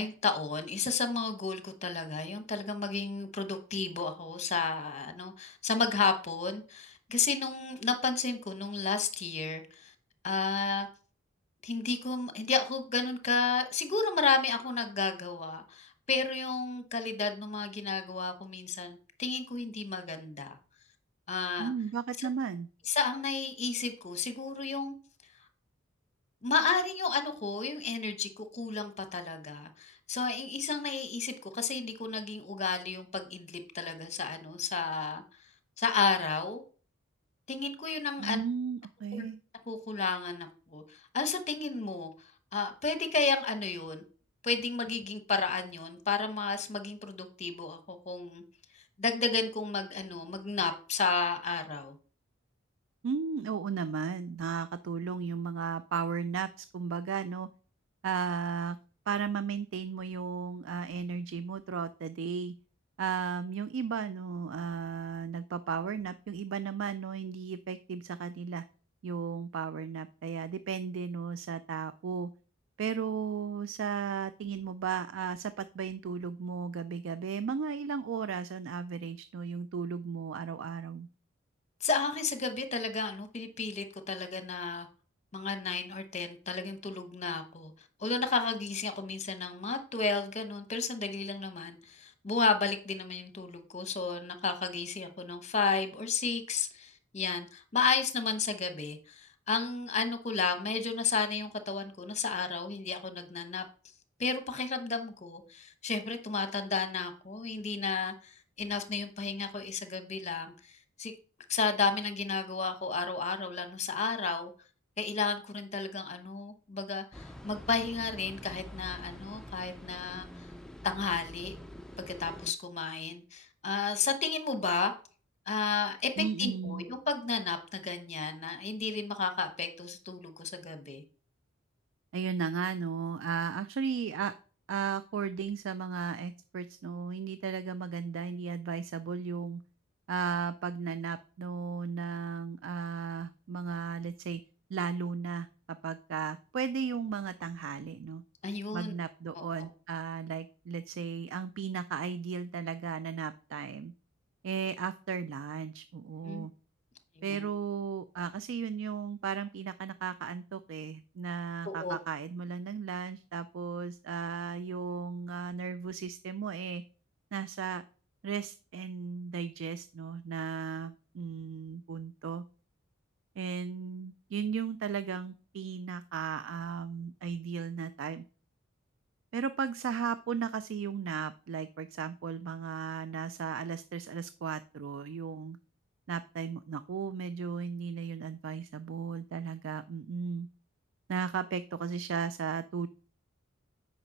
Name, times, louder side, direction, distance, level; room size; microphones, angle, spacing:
voice 1, 0.0-9.9 10.2-10.9 11.6-20.6 21.3-21.7 22.9-24.9 26.4-35.2 35.8-36.6 37.5-38.4 39.1-39.3 39.7-44.0 44.4-48.4 49.0-51.9 81.8-84.9 85.3-87.7 88.0-103.6 104.2-111.1 111.5-114.5 115.0-120.3 120.8-121.5 122.0-124.9 125.5-131.0 148.4-148.9 149.3-149.4 156.2-156.5 157.2-157.4 161.6-162.0, left 4 dB, 35° left, 0.9 m, -32 dB
voice 2, 21.6-22.7 38.2-39.4 53.0-57.5 58.0-58.8 59.1-62.5 63.0-68.6 69.0-72.3 72.8-81.1 126.2-126.9 132.1-134.3 134.7-139.6 140.1-144.4 144.7-148.2 148.7-153.9 154.4-156.5 157.2-166.8 167.3-167.8 168.2-172.4 173.4-178.2 179.3-185.6 186.1-190.5 191.1-192.9, right 6 dB, 70° right, 0.3 m, -35 dB
sound 1, 117.1-122.5, equal, 5° left, 0.4 m, -47 dB
8.9 x 5.3 x 4.0 m
head